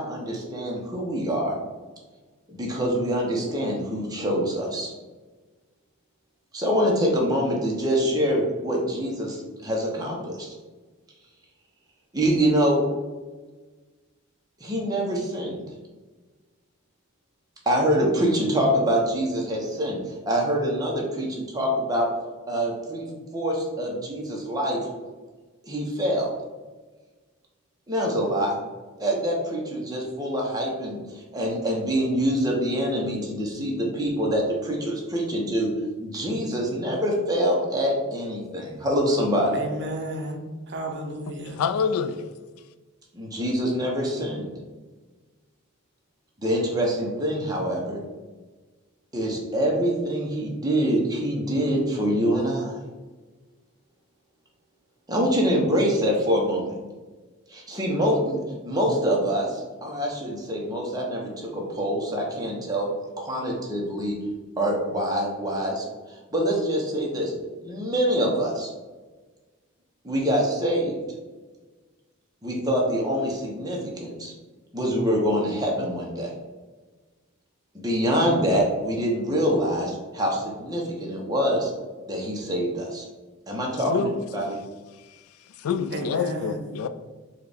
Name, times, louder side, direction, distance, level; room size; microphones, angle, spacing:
voice 1, 0.0-1.6 2.5-4.9 6.5-10.5 12.1-12.8 14.6-15.6 17.7-20.0 20.3-22.1 22.5-23.1 23.3-24.8 25.6-26.3 27.9-28.6 29.0-35.7 36.0-39.5 43.1-44.5 46.4-48.0 49.1-52.8 55.1-56.7 57.5-62.9 63.2-64.2 64.6-65.9 66.3-67.3 67.6-68.7 70.0-71.0 72.4-74.3 74.7-76.3 77.7-81.7 82.1-83.1 83.5-84.6, equal, 15° right, 0.8 m, -25 dB
voice 2, 39.5-41.6 85.9-86.7, right 1 dB, 50° right, 0.7 m, -33 dB
voice 3, 41.6-42.3 83.9-84.1 85.6-86.9, left 6 dB, 80° left, 0.3 m, -26 dB
4.6 x 2.3 x 4.9 m
head